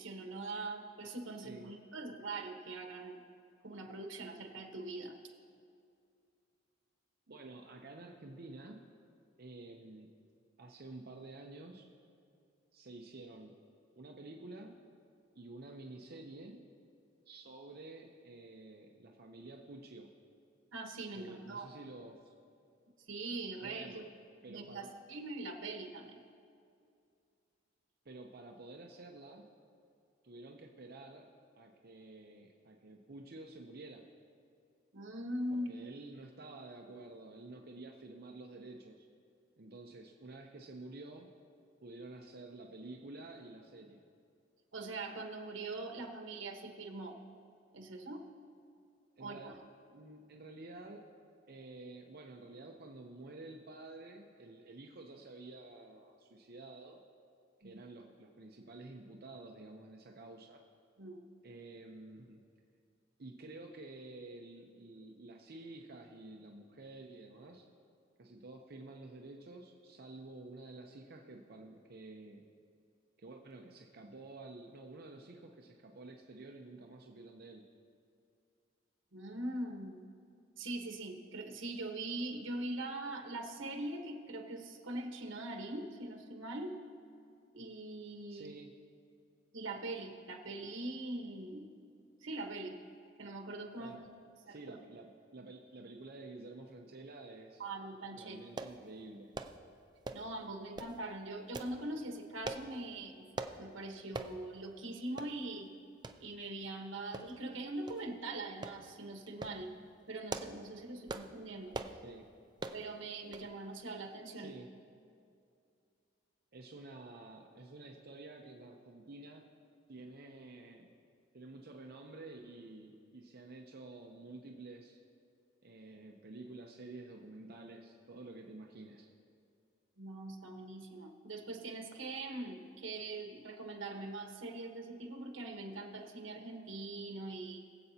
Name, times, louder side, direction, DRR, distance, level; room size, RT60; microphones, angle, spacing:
voice 1, 0.0-3.2 3.6-5.2 20.7-21.7 23.1-24.0 24.4-26.2 34.9-35.9 44.7-47.2 47.7-48.3 49.2-49.6 57.6-57.8 61.0-61.2 79.1-80.0 80.6-86.8 87.5-88.5 89.5-91.7 92.2-92.8 93.2-94.1 94.5-94.8 97.6-98.4 100.1-103.3 103.6-105.7 106.2-109.7 110.1-111.8 112.7-114.5 130.0-137.6, right 2 dB, 80° right, 3 dB, 1.2 m, -42 dB
voice 2, 7.3-8.8 9.4-10.1 10.6-11.9 12.7-13.6 13.9-14.8 15.3-16.6 17.3-20.1 21.1-22.3 23.6-24.0 24.4-24.9 28.0-29.5 30.2-31.3 31.6-34.0 35.5-39.1 39.6-41.3 41.8-44.0 49.2-49.5 49.9-51.1 51.5-57.0 57.6-60.6 61.4-62.4 63.2-67.7 68.2-72.4 73.2-77.6 88.3-88.7 93.8-94.0 94.5-95.1 95.3-97.6 98.1-99.3 112.0-112.3 114.4-114.7 116.5-119.4 119.9-120.9 121.3-125.0 125.6-129.1, right 2 dB, 50° right, 1 dB, 0.7 m, -50 dB
sound 1, 98.6-98.8 99.3-99.6 100.0-100.3 100.8-101.0 101.5-101.7 102.4-102.7 103.4-103.6 104.1-104.3 104.7-104.8 105.2-105.3 106.0-106.2 107.1-107.5 107.9-108.0 108.6-108.8 109.3-109.6 110.1-110.6 111.1-111.3 111.7-112.0 112.6-112.8 113.3-113.5 113.8-113.9, right 3 dB, 20° right, 0.4 m, -42 dB
22.5 x 7.9 x 2.8 m, 2.4 s
head